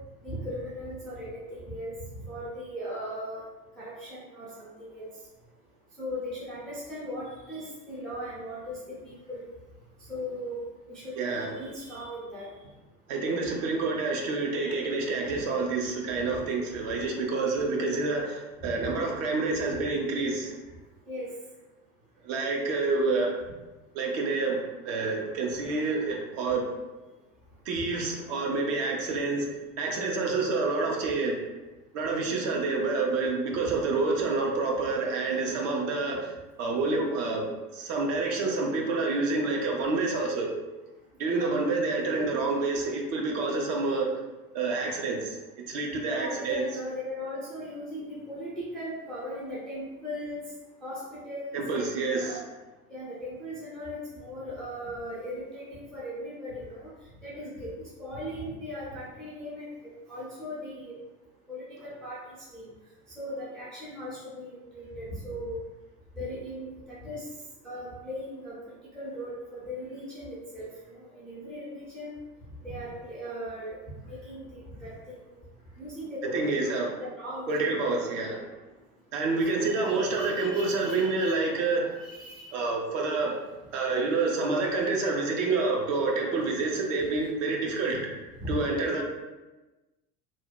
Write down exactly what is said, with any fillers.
the criminals or anything else for the uh, corruption or something else. So they should understand what is the law and what is the people. So we should Yeah, be strong in that. I think the Supreme Court has to take against actions all these kind of things. Why just because because the uh, number of crime rates has been increased. Yes. Like uh, like in a uh, can see uh, or thieves or maybe accidents. Accidents also so a lot of change, lot of issues are there well, well, because of the roads are not proper and some of the uh, only uh, some directions some people are using like a one ways also during the one way they enter in the wrong ways it will be causes some uh, uh, accidents it's lead to the Yeah, then accidents uh, they were also using the political power in the temples, hospitals. temples yes Uh, yeah, the temples and all. It's more uh, irritating for everybody. No, that is g- spoiling their country name and also the political party's name. So that action has to be treated. So there in that is uh, playing a critical role for the religion itself. You know, in every religion they are play, uh, making the, that thing using their the thing is political uh, in the wrong way. political powers yeah and we can see that most of the temples have been uh, like uh, uh, for the uh, you know some other countries are visiting uh, to our temple visits they've been very difficult to enter the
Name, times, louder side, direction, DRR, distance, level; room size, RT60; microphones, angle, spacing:
voice 1, 0.2-1.9 2.2-3.4 3.8-5.1 6.0-9.5 10.1-10.6 10.9-12.5 15.3-15.4 16.3-16.4 18.8-18.9 21.1-21.3 41.3-41.6 46.1-50.4 50.8-51.9 52.2-52.4 52.9-56.9 57.2-57.7 58.0-61.0 61.5-62.7 63.2-65.6 66.2-67.3 67.6-72.1 72.6-73.8 74.0-74.9 75.8-76.5 76.9-77.7 79.6-81.3 82.0-82.6 86.5-86.7 88.4-88.6, equal, ahead, -8 dB, 0.3 m, -38 dB
voice 2, 11.2-11.5 13.1-20.5 22.2-23.3 23.9-26.7 27.7-29.5 29.8-31.4 31.9-37.4 37.7-40.5 41.2-44.1 44.5-45.4 45.7-46.7 51.5-52.3 76.3-77.0 77.5-78.4 79.1-81.9 82.5-83.4 83.7-88.0 88.5-89.0, right 3 dB, 55° right, 1 dB, 0.6 m, -28 dB
2.6 x 2.1 x 2.2 m, 1.1 s
hypercardioid pair, 80°, 46 cm